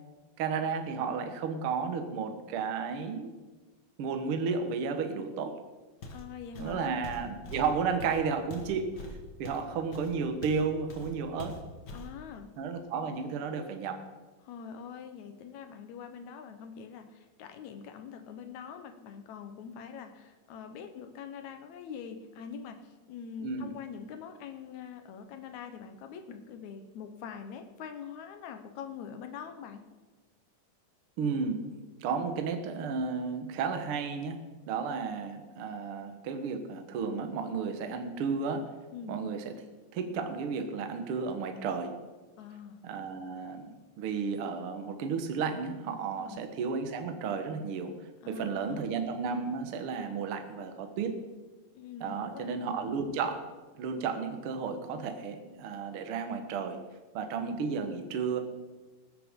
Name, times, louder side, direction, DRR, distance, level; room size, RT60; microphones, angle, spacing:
voice 1, 0.4-3.3 4.0-5.6 6.6-8.9 9.4-11.6 12.6-14.0 23.4-23.7 31.2-31.7 32.0-38.7 39.1-39.5 39.9-42.0 42.8-47.9 48.3-51.2 52.0-53.4 53.8-56.8 57.1-58.4, right 5 dB, 65° right, 6 dB, 1.4 m, -33 dB
Walk footsteps, 6.0-6.3 6.5-10.6 10.9-11.1 11.4-12.1, left 2 dB, 50° left, 1.3 m, -43 dB
voice 2, 6.1-6.9 11.9-12.5 14.4-29.8 38.9-39.2 42.4-42.8 46.2-46.5 48.2-48.9 51.7-52.6, left 7 dB, 70° left, 7 dB, 1.9 m, -44 dB
20.0 x 9.9 x 3.7 m, 1.3 s
omnidirectional pair, 4.2 m